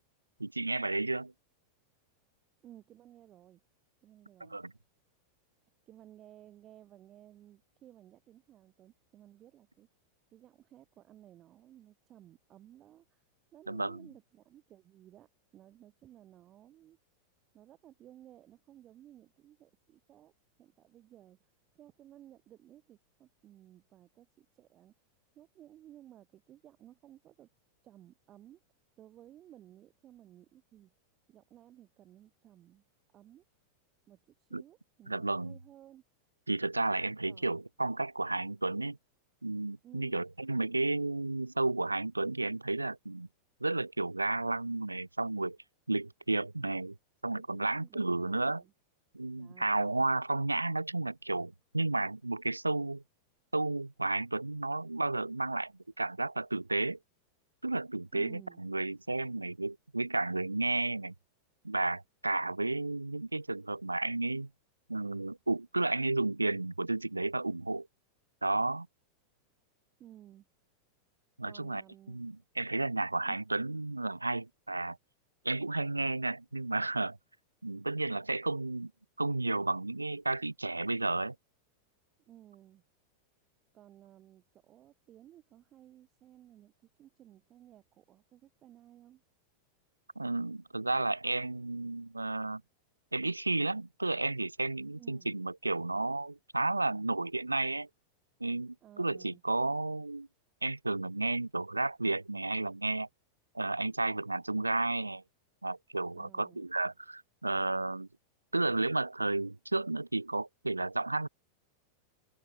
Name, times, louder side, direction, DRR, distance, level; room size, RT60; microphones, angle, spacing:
voice 1, 0.4-1.3 4.4-4.7 13.7-14.1 34.5-34.6 35.1-35.6 36.5-39.0 39.4-43.3 43.6-45.6 45.9-47.0 47.2-48.6 49.1-53.0 53.5-55.7 56.0-57.0 57.6-61.1 61.6-64.5 64.9-67.9 68.4-68.9 71.4-71.8 72.1-75.0 75.4-77.2 77.6-78.9 79.2-81.4 90.2-92.6 93.1-97.9 98.4-100.3 100.6-103.1 103.5-105.2 105.6-108.1 108.5-111.3, right 2 dB, 85° right, 0.7 m, -32 dB
voice 2, 2.6-3.6 4.0-4.6 5.9-9.9 10.3-17.0 17.5-20.3 20.6-24.9 25.3-27.5 27.8-28.6 29.0-30.9 31.3-32.8 33.1-33.4 34.1-36.0 37.3-37.5 39.8-40.2 47.3-48.7 49.3-49.9 58.1-58.6 70.0-70.5 71.4-72.2 73.2-73.7 82.3-82.8 83.7-86.7 87.0-89.2 94.9-95.4 98.8-99.4 106.1-106.7, right 12 dB, 30° right, 4.4 m, -57 dB
open air
figure-of-eight pair, 90°, 0 cm